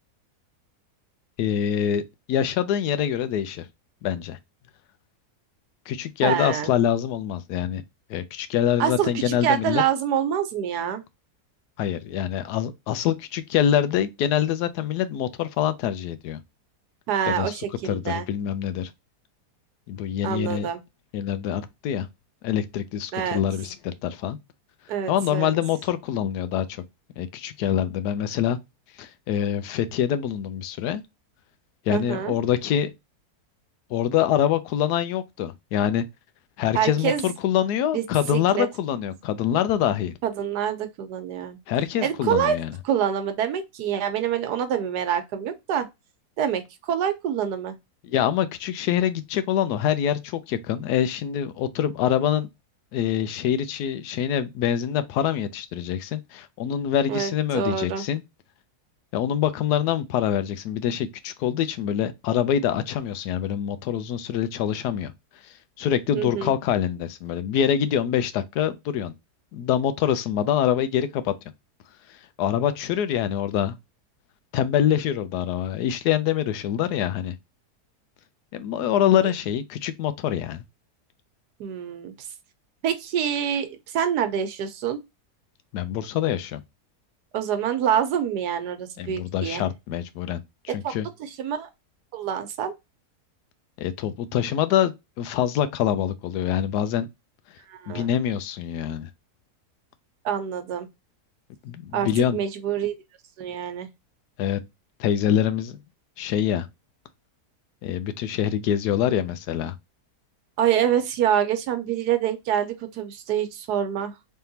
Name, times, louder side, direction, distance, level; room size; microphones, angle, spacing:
voice 1, 1.4-2.0 2.3-3.6 4.0-4.4 5.9-7.8 8.1-9.8 11.8-16.4 17.3-18.9 19.9-20.7 21.1-22.1 22.4-24.4 25.1-26.8 27.2-28.6 29.0-31.0 31.9-32.9 33.9-36.0 36.6-40.1 41.7-42.7 48.0-52.5 52.9-58.2 59.1-65.1 65.8-69.1 69.5-71.3 72.1-73.8 74.5-77.3 78.5-80.6 85.7-86.6 89.0-91.1 93.8-97.1 97.9-99.1 101.6-102.4 104.4-104.6 105.0-105.8 106.2-106.7 107.8-109.7, left 10 dB, 80° left, 1.1 m, -25 dB
voice 2, 6.2-6.7 8.8-11.0 17.1-18.3 20.2-20.8 23.1-23.4 24.9-25.5 31.9-32.3 36.7-37.3 37.9-38.0 38.3-38.7 40.2-41.6 42.0-42.6 42.8-45.9 46.4-47.7 57.1-58.0 66.1-66.5 81.6-82.1 82.8-85.0 87.3-89.7 90.7-90.9 91.2-91.7 92.1-92.7 97.7-98.1 100.2-100.9 101.9-102.9 103.4-103.9 110.6-114.1, right 9 dB, 80° right, 1.3 m, -26 dB
3.6 x 3.4 x 2.7 m
omnidirectional pair, 1.7 m